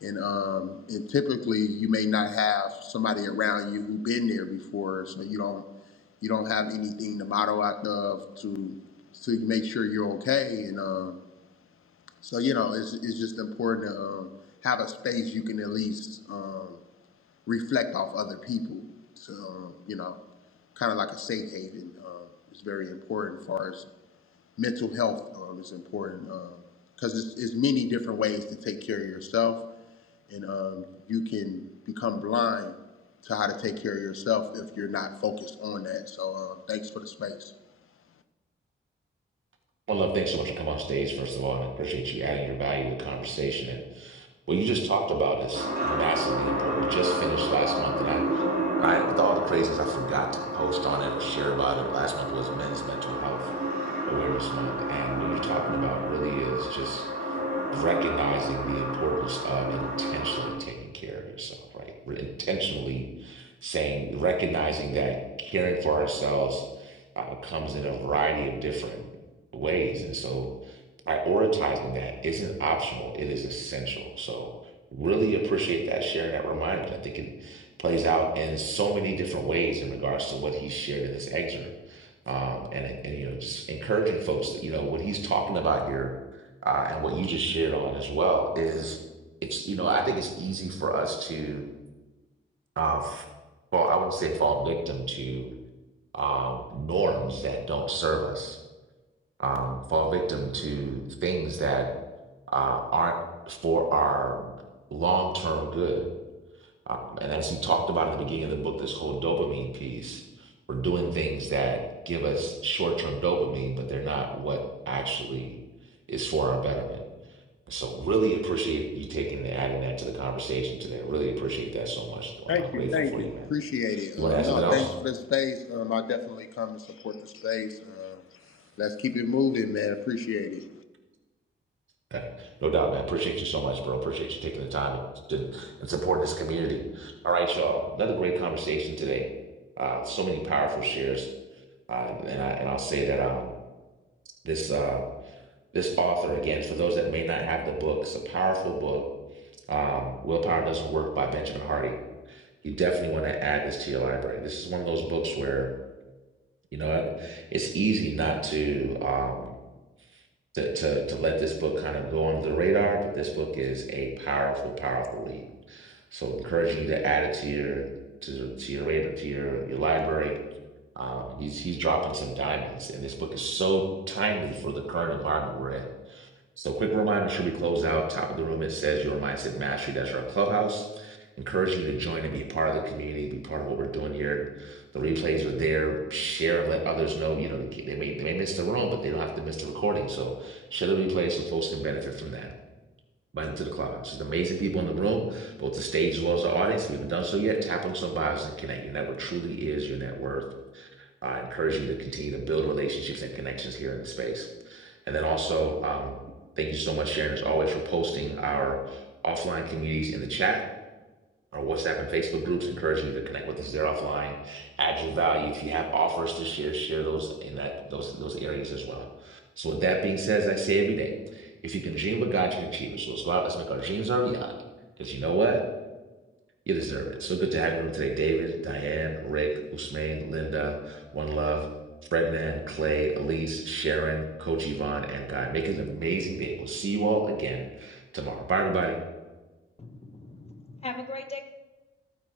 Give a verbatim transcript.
And, um, and typically you may not have somebody around you who's been there before, so you don't you don't have anything to model out of to to make sure you're okay. And um, so you know, it's it's just important to um, have a space you can at least um, reflect off other people. So um, you know, kind of like a safe haven. Uh, it's very important as far as mental health um, is important because um, there's many different ways to take care of yourself. And um, you can become blind to how to take care of yourself if you're not focused on that. So uh, thanks for the space. Well, love, thanks so much for coming on stage, first of all, and I appreciate you adding your value to the conversation. And what you just talked about is massively important. We just finished last month, and I, I with all the craziness, I forgot to post on it or share about it. Last month was Men's Mental Health Awareness Month, and what you're talking about really is just recognizing the importance of intentionally taking care of yourself, right? We're intentionally saying, recognizing that caring for ourselves uh, comes in a variety of different ways. And so prioritizing that isn't optional, it is essential. So really appreciate that, sharing that reminder. I think it plays out in so many different ways in regards to what he shared in this excerpt. Um, and, and, you know, just encouraging folks that, you know, what he's talking about here Uh, and what you just shared on as well is, it's, you know, I think it's easy for us to, uh, well, I wouldn't say fall victim to um, norms that don't serve us, um, fall victim to things that uh, aren't for our long-term good. Um, and as he talked about in the beginning of the book, this whole dopamine piece, we're doing things that give us short-term dopamine, but they're not what actually is for our betterment. So really appreciate you taking and adding that to the conversation today. Really appreciate that so much. Thank I'm you, thank you. you appreciate it. You uh, no, thanks for the space. Um, I definitely come to support the space. Uh, let's keep it moving, man. Appreciate it. Okay. No doubt, man. Appreciate you so much, bro. Appreciate you taking the time to, and support this community. All right, y'all. Another great conversation today. Uh, so many powerful shares. Uh, and, I, and I'll say that um, this uh, This author, again, for those that may not have the book, it's a powerful book. Um, Willpower Doesn't Work by Benjamin Hardy. You definitely want to add this to your library. This is one of those books where, you know, it's easy not to um, to, to, to let this book kind of go under the radar, but this book is a powerful, powerful read. So encouraging you to add it to your to, to your radar, to your, your library. Um, he's he's dropping some diamonds, and this book is so timely for the current environment we're in. So quick reminder, should we close out? Top of the room, it says Your Mindset Mastery. That's our clubhouse. Encourage you to join and be part of the community, be part of what we're doing here. The replays are there. Share and let others know. You know, they may they may miss the room, but they don't have to miss the recording. So share the replays so folks can benefit from that. Right into the clubhouse. There's amazing people in the room, both the stage as well as the audience. If you haven't done so yet, tap on some bios and connect. Your network truly is your net worth. I encourage you to continue to build relationships and connections here in the space. And then also, um, thank you so much, Sharon, as always, for posting our offline communities in the chat, our WhatsApp and Facebook groups, encouraging you to connect with us there offline, add your value. If you have offers to share, share those in that those those areas as well. So with that being said, as I say every day, if you can dream what God can achieve. So let's go out, let's make our dreams our reality. Because you know what? You deserve it. So good to have you today, David, Diane, Rick, Usmain, Linda, One Love, Fredman, Clay, Elise, Sharon, Coach Yvonne, and Guy. Make it an amazing day. We'll see you all again tomorrow. Bye, everybody. Have a great day.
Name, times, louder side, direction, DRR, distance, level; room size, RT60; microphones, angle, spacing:
voice 1, 0.0-5.6 6.2-8.8 9.1-11.2 12.2-14.3 14.6-16.8 17.5-18.8 19.2-20.2 20.8-23.8 24.6-26.6 27.0-29.6 30.3-32.7 33.2-37.5 122.5-128.2 128.8-130.7, left 7 dB, 90° left, 12 dB, 0.8 m, -29 dB
voice 2, 39.9-48.5 48.8-53.5 54.1-57.1 57.7-69.0 69.5-70.8 71.1-74.5 74.9-89.0 89.4-91.7 92.8-93.3 93.7-95.5 96.2-98.6 99.4-101.9 102.5-103.2 103.5-104.5 104.9-106.1 106.9-115.6 116.1-117.0 117.7-123.4 124.2-124.9 132.1-135.0 135.3-139.3 139.8-141.3 141.9-143.5 144.4-145.3 145.7-149.0 149.7-152.0 152.3-155.7 156.7-159.6 160.5-167.9 168.2-170.4 171.0-176.3 176.6-192.5 193.3-200.5 200.7-206.1 206.6-210.7 211.5-224.6 225.0-225.7 226.7-231.7 232.1-239.0, right 3 dB, 70° right, 4 dB, 1.8 m, -28 dB
sound 1, 45.5-60.5, right 1 dB, 40° right, 5.2 m, -30 dB
voice 3, 239.8-241.4, left 2 dB, 30° left, 6 dB, 1.6 m, -38 dB
15.5 x 8.9 x 4.9 m, 1.1 s
wide cardioid pair, 95°, 21 cm